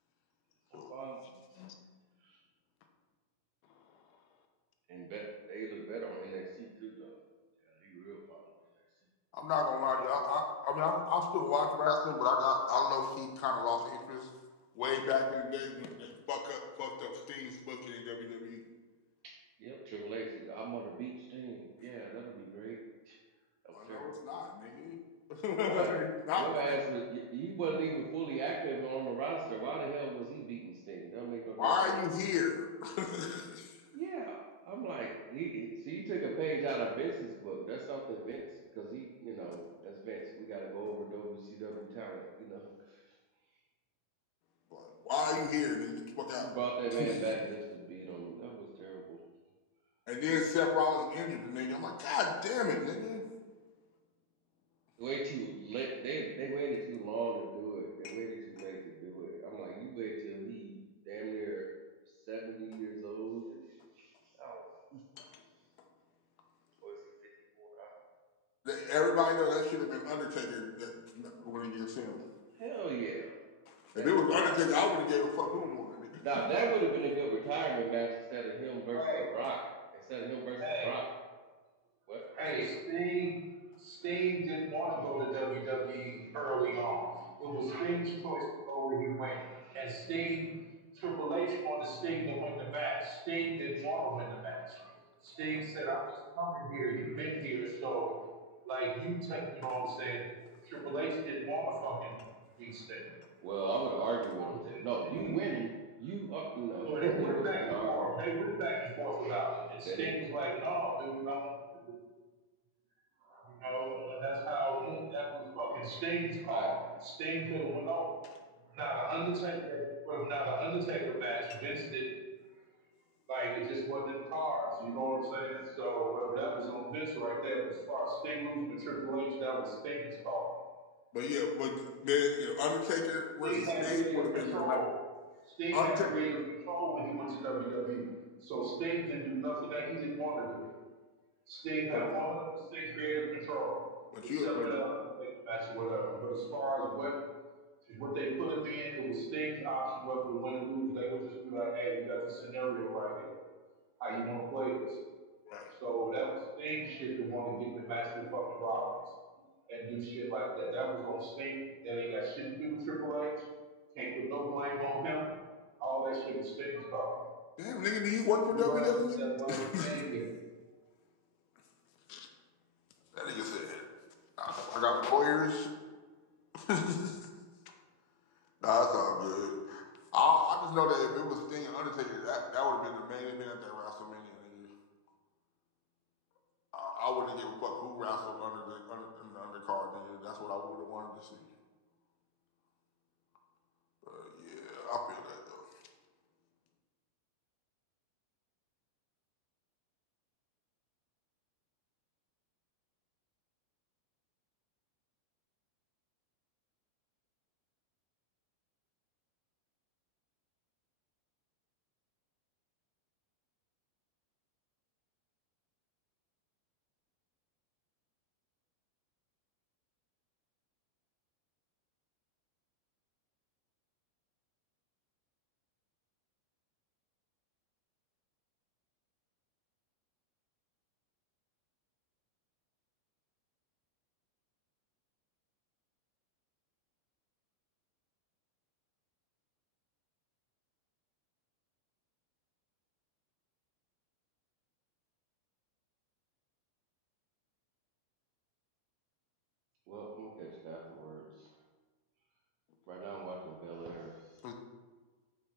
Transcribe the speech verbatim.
And bet they look better on N X T too, though. Yeah, he real popular on N X T. I'm not gonna lie to you. I, I, I mean, I, I still watch wrestling, but I got I low key kind of lost interest way back in the day when they fuck up, fucked up Sting's booking in W W E. Yep, Triple H. I'm on the beach Sting. Yeah, that'll be great. Well, no, it's not, nigga. Not Your ass was, you wasn't even fully active on the roster. Why the hell was he beating Sting? That make no Why are you here? Yeah, I'm like, he, so you took a page out of Vince's book. That's something Vince, because he, you know, that's Vince. We got to go over W C W talent, you know. Why are you here? Get the fuck out. You brought that man back just to beat him. That was terrible. And then Seth Rollins injured the nigga. I'm like, God damn it, nigga. Way too late. They they waited too long to do it. They waited too late to do it. I'm like, you wait till he damn near seventy years old. Oh. Or is he fifty-four now? Everybody know that should have been Undertaker when he gets him. Hell yeah. If it was Undertaker, I would have gave a fuck no more. Now that would have been a good retirement match instead of him versus right. Brock. Instead of him versus hey. Brock. What? Hey, Sting. Sting didn't want to go to W W E early on. It was Sting's choice to go where he went. And Sting, Triple H wanted Sting to win the match. Sting didn't want to win the match. Sting said, I'm just coming here. You've been here. So, like, you take, you know what I'm saying? Triple H didn't want to fucking beat Sting. Well, I would argue with him. No, you winning. You up, you know. So they went back and forth. They went back and forth about it. And Sting was like, no, dude, no. You know, and that's how he, that was fucking Sting's call. Sting could have went over. Now the Undertaker, well, now the Undertaker match, Vince did, like it just wasn't in the cards. You know what I'm saying? So well, that was on Vince right there. As far as Sting losing to Triple H, that was Sting's call. But yeah, but the Undertaker was Sting would have been control. Sting had creative control when he went to W W E. So Sting didn't do nothing that he didn't want to do. Sting had one hundred percent creative control. But you have to match or whatever. But as far as what what they put him in, it was Sting's option whether to win or lose. They would just be like, hey, we got the scenario right here. How you want to play this? Right. So that was Sting's shit to want to get the match with fucking Rollins and do shit like that. That was on Sting. That ain't got shit to do with Triple H. Can't put no blame on him. All that shit was Sting's call. Damn, nigga, do you work for W W E? That nigga said, I got lawyers. Nah, that's all good. I, I just know that if it was Sting and Undertaker, that, that would have been the main event at that WrestleMania, nigga. I, I wouldn't give a fuck who wrestled under the, under, in the undercard, nigga. That's what I would have wanted to see. But yeah, I feel that though. Well, I'm gonna catch that afterwards. Right now I'm watching Bel Air.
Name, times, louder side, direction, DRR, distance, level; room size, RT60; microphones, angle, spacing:
voice 1, 0.7-1.4 2.2-2.4 4.9-7.2 7.8-8.5 19.2-19.3 19.6-22.8 23.1-23.2 23.7-24.0 25.7-25.9 26.3-32.0 33.9-38.5 38.7-43.0 46.4-49.2 55.0-61.7 62.3-64.1 64.4-64.6 64.9-65.0 66.8-67.0 67.6-67.9 72.6-73.3 74.0-74.6 76.2-79.0 79.3-79.6 79.9-81.1 82.1-82.3 103.4-108.2 109.9-110.2 116.5-116.7 249.9-251.5 252.9-254.3, right 4 dB, 85° right, -1 dB, 2.6 m, -38 dB
voice 2, 9.3-14.3 14.8-18.6 23.7-25.0 25.3-26.8 31.6-33.7 44.7-46.5 47.0-47.1 50.1-53.2 58.0-58.1 65.2-65.3 68.7-72.2 73.7-76.4 131.1-134.8 135.7-136.1 141.9-142.0 144.1-144.7 155.5-155.7 167.6-170.0 172.1-172.3 173.1-173.8 174.4-175.7 176.5-177.3 178.6-179.8 180.1-184.7 186.7-191.4 194.1-195.6 254.4-254.5, left 6 dB, 85° left, 4 dB, 3.4 m, -33 dB
voice 3, 78.9-79.4 80.6-80.9 82.3-83.4 83.8-90.6 90.9-94.9 95.2-98.2 98.7-102.1 102.6-103.2 104.4-105.5 106.8-111.5 111.8-111.9 113.2-118.1 118.7-122.2 123.3-130.5 133.4-134.9 135.6-138.1 138.4-140.6 141.5-143.8 144.2-147.2 147.9-153.3 154.0-155.0 155.8-158.9 159.7-163.5 164.0-165.3 165.8-167.2 168.5-168.9 169.2-170.2, right 2 dB, 70° right, -4 dB, 3.7 m, -36 dB
8.7 x 3.4 x 5.8 m, 1.3 s
omnidirectional pair, 5.9 m